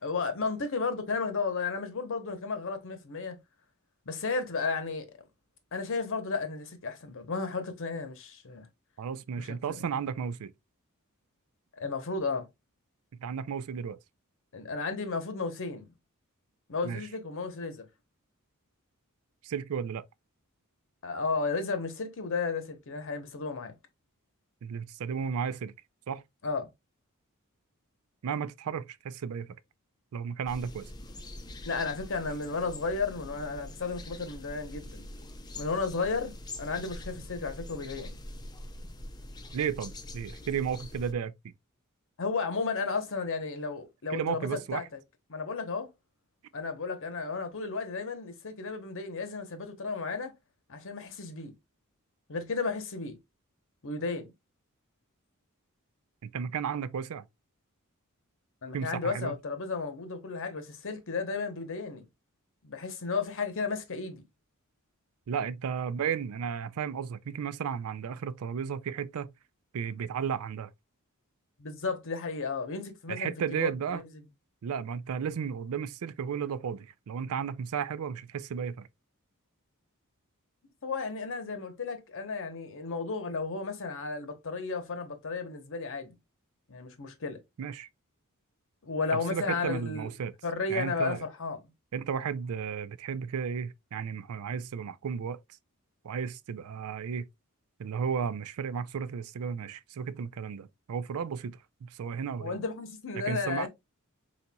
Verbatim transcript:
هو منطقي برضو كلامك ده والله، يعني انا مش بقول برضو ان كلامك غلط مية في المية، بس هي بتبقى يعني، انا شايف برضو لا ان اللاسلكي احسن برضو مهما حاولت تقنعني مش خلاص مش ماشي، انت اصلا هقتنع. عندك ماوس ايه؟ المفروض اه. انت عندك ماوس ايه دلوقتي؟ انا عندي المفروض ماوسين، ماوس ماشي. ليزك وماوس ريزر. سلكي ولا لا؟ اه ريزر مش سلكي، وده ده سلكي، ده الحقيقة بستخدمه معاك. اللي بتستخدمه معايا سلكي صح؟ اه. مهما تتحرك مش هتحس باي فرق لو المكان عندك واسع. لا انا على فكره انا من وانا صغير، من وانا انا بستخدم الكمبيوتر من زمان جدا، من وانا صغير انا عندي مشكله في السلك على فكره وبيضايقني. ليه؟ طب ليه؟ احكي لي موقف كده ضايقك فيه. هو عموما انا اصلا يعني لو لو احكي لي موقف الترابيزه بس واحد. بتاعتك، ما انا بقول لك اهو، انا بقول لك انا وانا طول الوقت دايما السلك ده بيبقى مضايقني، لازم اثبته بطريقه معينه عشان ما احسش بيه، غير كده بحس بيه ويضايقني. انت المكان عندك واسع؟ انا في كان عندي مساحه واسع حلوه؟ والترابيزه موجوده وكل حاجه، بس السلك ده دايما بيضايقني، بحس ان هو في حاجه كده ماسكه ايدي. لا انت باين، انا فاهم قصدك، يمكن مثلا عند اخر الترابيزه في حته بي- بيتعلق عندها. بالظبط دي حقيقه، اه بيمسك في مثلا في الحته ديت الكيبورد بقى، بيمسك. لا ما انت لازم يبقى قدام السلك كل ده فاضي، لو انت عندك مساحه حلوه مش هتحس باي فرق. بس هو يعني انا زي ما قلت لك، انا يعني الموضوع لو هو مثلا على البطاريه، فانا البطاريه بالنسبه لي عادي، يعني مش مشكله. ماشي. طب ولو مثلا سيبك انت على من الماوسات، الحريه يعني انا انا انت فرحان. انت واحد آه، بتحب كده ايه يعني، مح- عايز تبقى محكوم بوقت، وعايز تبقى ايه اللي هو مش فارق معاك سرعه الاستجابه، ماشي، سيبك انت من الكلام ده، هو فروقات بسيطه سواء هنا او هو هنا. انت محسسني ان لكن السماعه، انا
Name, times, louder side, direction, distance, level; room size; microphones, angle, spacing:
voice 1, 0.0-3.4 4.1-5.1 5.7-8.7 9.4-9.8 11.8-12.5 14.5-15.9 16.7-17.9 21.0-23.7 26.4-26.7 31.6-35.0 35.5-38.2 42.2-44.8 45.3-45.9 46.5-50.3 50.7-51.5 52.3-53.2 53.8-54.3 58.6-62.0 62.6-64.2 71.6-74.1 80.8-86.1 86.7-87.4 88.8-90.1 90.4-91.6 102.4-103.7, left 4 dB, 65° left, 0.9 m, -33 dB
voice 2, 9.0-10.5 13.2-14.0 16.8-17.0 19.4-20.1 24.6-25.7 26.1-26.2 28.2-29.6 30.1-30.9 39.5-41.5 44.1-44.9 56.2-57.2 58.7-59.4 65.3-69.3 69.7-70.7 73.1-74.0 74.6-78.9 87.6-87.9 89.1-90.3 90.7-91.2 91.9-95.4 96.0-97.2 97.8-102.6 103.2-103.7, right 7 dB, 70° right, 0.4 m, -34 dB
sound 1, 30.5-41.1, left 1 dB, 20° left, 0.5 m, -44 dB
4.2 x 3.9 x 2.3 m
head